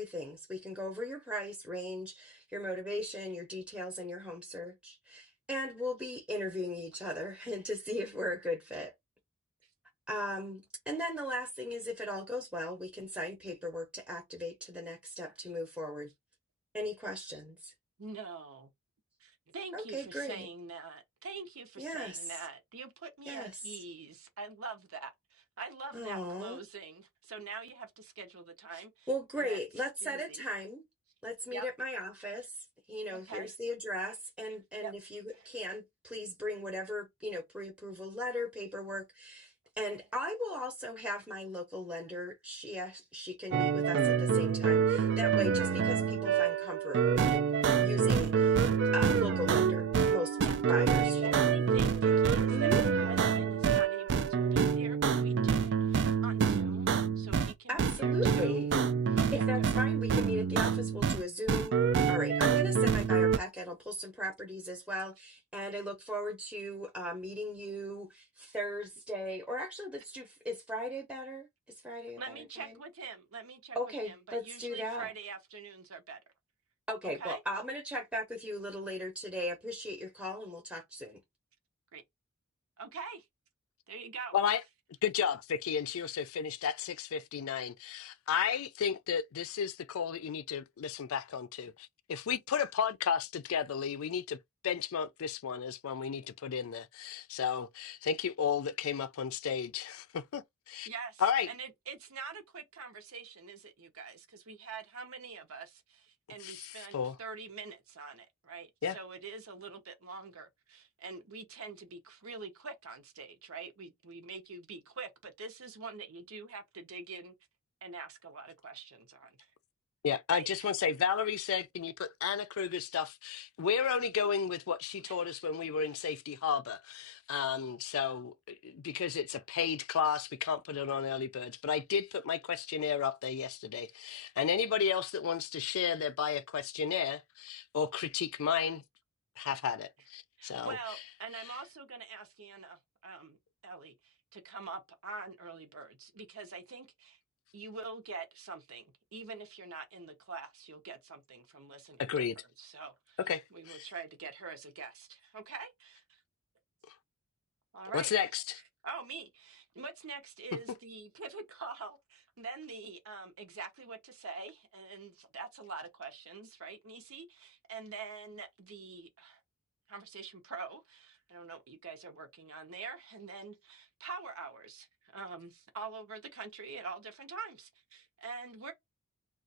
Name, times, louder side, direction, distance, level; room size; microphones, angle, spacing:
voice 1, 0.0-8.9 10.1-16.1 16.7-17.7 19.7-20.5 21.8-22.2 23.3-23.5 25.9-26.6 28.7-30.8 31.2-47.5 47.8-50.4 50.7-51.5 52.1-52.2 52.5-52.8 57.7-58.7 59.1-61.8 62.1-72.8 73.7-75.1 76.9-81.2, left 1 dB, 5° right, 0.7 m, -38 dB
voice 2, 18.0-18.7 19.2-29.1 29.4-29.6 30.0-30.4 31.5-31.7 33.1-33.5 34.8-34.9 35.3-35.4 50.4-50.6 51.0-58.6 59.1-59.7 72.2-73.8 74.0-76.2 77.2-77.4 81.9-82.0 82.8-83.2 83.9-84.3 100.9-117.3 117.8-119.4 120.3-120.5 125.0-125.2 140.4-143.4 143.6-147.2 147.5-152.2 152.6-153.2 153.5-156.2 157.7-158.1 158.8-169.4 169.9-174.9 175.1-178.7, right 4 dB, 70° right, 0.8 m, -45 dB
sound 1, 43.5-57.5 57.8-61.2 61.5-63.4, right 6 dB, 55° right, 0.4 m, -27 dB
voice 3, 85.0-94.4 94.6-100.9 101.2-101.5 106.4-107.2 108.8-109.0 120.0-138.8 139.4-140.8 152.0-152.4 153.3-153.9 157.9-158.6, left 7 dB, 70° left, 0.4 m, -33 dB
2.4 x 2.4 x 4.0 m
head